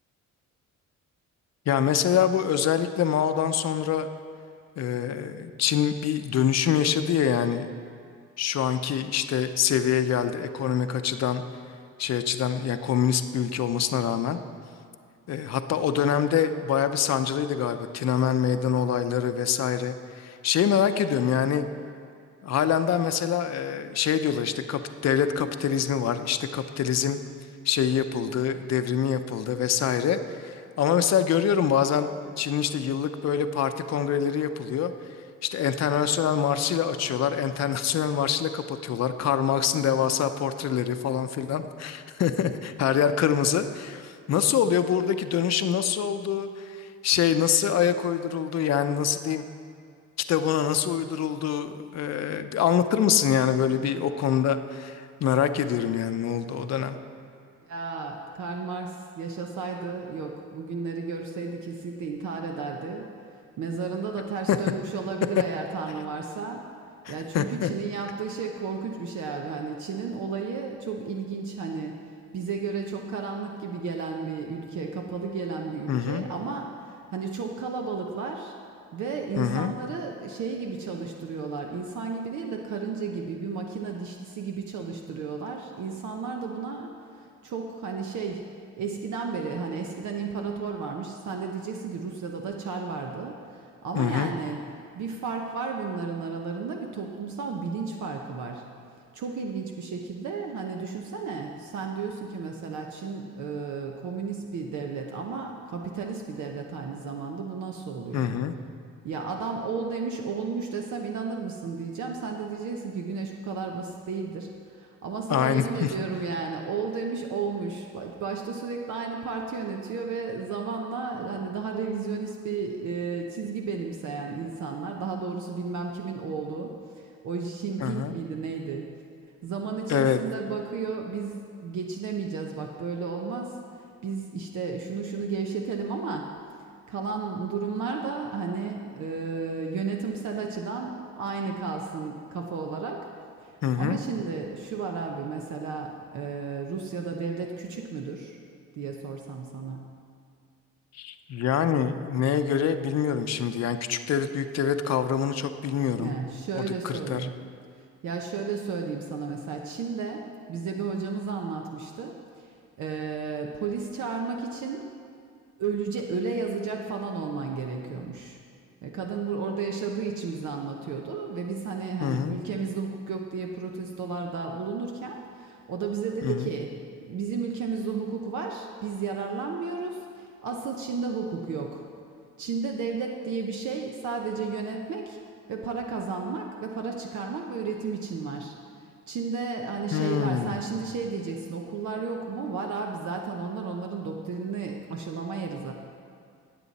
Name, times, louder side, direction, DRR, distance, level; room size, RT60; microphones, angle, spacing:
voice 1, 1.7-4.1 4.8-7.7 8.4-11.4 12.0-14.4 15.3-21.6 22.4-27.2 27.6-32.1 32.4-34.9 35.4-49.5 50.3-57.0 64.5-64.6 67.0-67.7 75.9-76.3 79.4-79.7 94.0-94.3 108.1-108.6 115.3-115.9 127.8-128.2 129.9-130.2 143.6-144.0 150.9-156.1 156.6-157.3 172.0-172.4 176.2-176.5 189.9-190.6, left 9 dB, 60° left, 10 dB, 0.6 m, -25 dB
voice 2, 57.6-63.1 63.6-66.6 67.1-72.0 72.3-78.5 78.9-86.9 87.4-88.5 88.8-94.6 94.9-98.6 99.1-108.3 109.0-128.9 129.4-131.4 131.6-133.6 134.0-136.3 136.9-143.1 143.4-148.4 148.7-149.8 156.0-157.3 158.0-160.2 160.5-162.5 162.8-164.9 165.6-168.4 168.8-176.7 177.0-181.9 182.4-185.2 185.5-188.5 189.1-195.7, right 5 dB, 75° right, 2 dB, 0.9 m, -33 dB
17.0 x 7.6 x 4.1 m, 2.3 s
cardioid pair, 90°, 30 cm